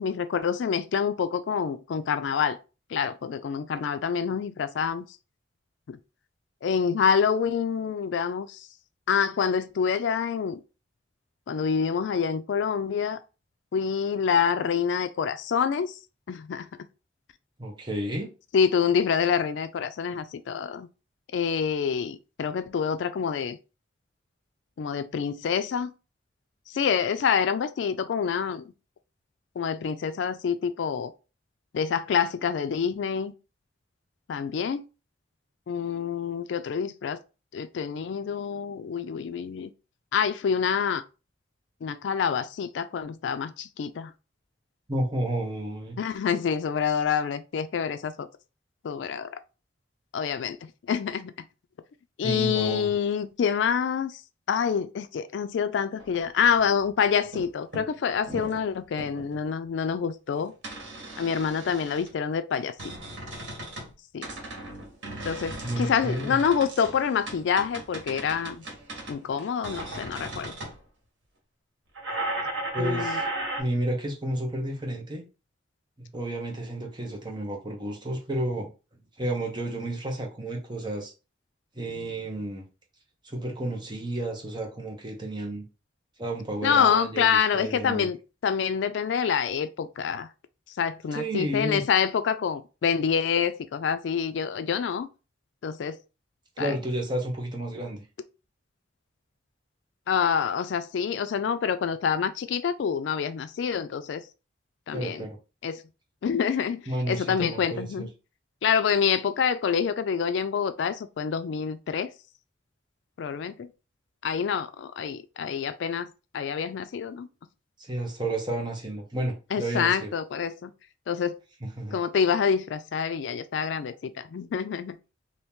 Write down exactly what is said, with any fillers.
mis recuerdos se mezclan un poco con, con carnaval, claro, porque como en carnaval también nos disfrazamos. En Halloween, veamos, ah, cuando estuve allá en, cuando vivimos allá en Colombia, fui la reina de corazones. Ok. Sí, tuve un disfraz de la reina de corazones, así todo. Eh, creo que tuve otra como de, como de princesa. Sí, esa era un vestidito con una, como de princesa así, tipo, de esas clásicas de Disney. También. Mm, ¿qué otro disfraz he tenido? Uy, uy, uy, uy. Ay, fui una, una calabacita cuando estaba más chiquita. Ujú. Ay, sí, súper adorable. Tienes que ver esas fotos. Súper adorable, obviamente. No. ¿Y qué más? Ay, es que han sido tantos que ya. Ah, bueno, un payasito. Creo que fue, ha sido uno de los que no, no, no nos gustó. A mi hermana también la vistieron de payasito. Sí. Entonces, quizás no Ok. nos gustó por el maquillaje, porque era incómodo, no sé, no recuerdo. Pues, mi- mira que es como súper diferente. Obviamente siento que eso también va por gustos, pero digamos, yo, yo me disfrazaba como de cosas em, súper conocidas, o sea, como que tenían, o sea, un Power No, Rangers claro, es que o... también, también depende de la época. O sea, tú naciste en Sí, esa época con Ben diez y cosas así, yo, yo no. Entonces, claro, ¿sabes? tú ya estás un poquito más grande. Ah, o sea, sí, o sea, no, pero cuando estaba más chiquita tú no habías nacido, entonces Claro, también claro. eso. Bueno, Eso sí, también también cuenta. puede ser. Claro, porque mi época de colegio que te digo allá en Bogotá, eso fue en dos mil tres probablemente. Ahí no, ahí, ahí apenas, ahí habías nacido, ¿no? Sí, hasta ahora estaban haciendo. Bueno, ya había nacido. Exacto, por eso. Entonces, ¿cómo te ibas a disfrazar? Y ya yo estaba grandecita.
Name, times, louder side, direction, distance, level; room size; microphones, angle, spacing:
voice 1, 0.0-2.6 2.9-5.1 5.9-6.0 6.6-8.7 9.1-10.6 11.5-13.2 13.7-15.9 16.3-16.7 18.5-20.9 21.3-23.6 24.8-25.9 26.7-28.7 29.6-31.1 31.7-33.3 34.3-34.8 35.7-37.2 37.5-39.7 40.1-41.0 41.8-44.1 46.0-48.3 48.8-49.3 50.1-50.6 50.9-51.3 52.2-54.1 54.5-60.5 61.2-62.9 64.1-64.3 65.2-68.6 69.1-70.5 72.8-73.2 86.6-88.2 88.4-90.3 90.8-95.1 95.6-96.0 96.6-96.8 100.1-104.2 104.9-105.2 105.6-105.8 106.2-108.1 108.6-112.1 113.2-113.7 114.2-117.3 119.5-120.7 121.1-121.4 121.9-125.0, left 7 dB, 70° left, 0.3 m, -27 dB
voice 2, 17.6-18.3 44.9-46.0 52.2-52.9 65.6-66.4 72.7-73.2 73.6-75.2 76.0-78.7 79.2-81.1 81.7-82.6 83.2-85.6 86.2-88.1 91.1-91.8 96.6-98.0 104.9-105.4 106.9-108.1 117.8-120.1 121.6-122.0, right 1 dB, 25° right, 0.8 m, -31 dB
sound 1, 56.0-56.9 57.2-57.5 57.7-58.6 59.0-59.4 60.6-62.1 62.5-63.9 64.2-70.8 72.0-73.6, right 2 dB, 85° right, 1.2 m, -36 dB
2.8 x 2.7 x 3.5 m
head